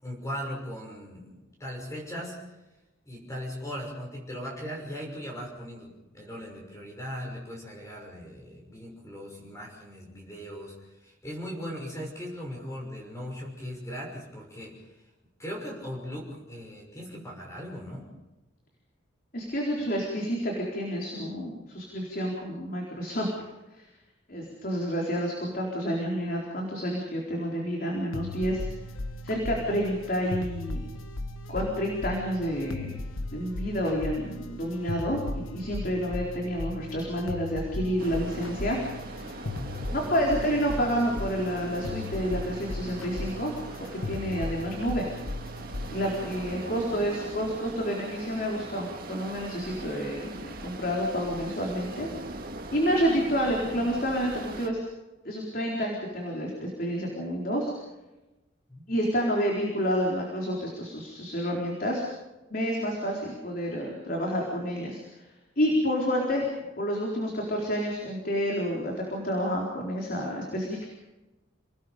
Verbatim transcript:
un cuadro con tales fechas y tales horas, ¿no? Te lo va a crear y ahí tú ya vas poniendo el orden de prioridad, le puedes agregar eh, vínculos, imágenes, videos. Es muy bueno y ¿sabes qué es lo mejor del Notion? Que es gratis, porque creo que Outlook eh, tienes que pagar algo, ¿no? Es que es lo exquisita que tiene su suscripción con Microsoft. Estos desgraciados con tantos años, mira cuántos años que yo tengo de vida, menos diez, cerca de treinta y cuatro, treinta años de, de mi vida hoy han dominado y, y siempre no teníamos nuestras maneras de adquirir la licencia. No puede ser, terminó pagando por la, la suite de la trescientos sesenta y cinco porque tiene además nube. La, el costo es costo, costo beneficio me ha gustado, cuando me necesito eh, comprar pago mensualmente. Y me es redituable, porque lo estaba en esos treinta años que tengo de experiencia con Windows y estando bien vinculado a Microsoft, estas sus, sus herramientas, me es más fácil poder uh, trabajar con ellas. Y por suerte, por los últimos catorce años en Tel o Datacom trabajamos con esa específica.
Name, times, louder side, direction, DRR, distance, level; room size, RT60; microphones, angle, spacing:
voice 1, 0.0-2.4 3.1-10.7 11.0-14.8 15.4-18.1 39.6-39.7 58.7-58.9, equal, 15° left, -1 dB, 6.2 m, -39 dB
voice 2, 19.3-23.3 23.7-23.8 24.3-28.7 29.2-30.8 31.5-33.0 33.3-38.8 39.1-39.2 39.9-43.5 43.9-45.1 45.9-52.1 52.7-54.8 55.2-57.7 58.9-62.0 62.5-65.2 65.6-66.4 66.8-70.9, equal, 45° left, -1 dB, 4.2 m, -29 dB
sound 1, 28.1-46.4, left 2 dB, 85° left, 1.5 m, -37 dB
sound 2, 38.0-54.7, right 2 dB, 45° right, 2.1 m, -40 dB
29.5 x 20.0 x 5.2 m, 1.0 s
head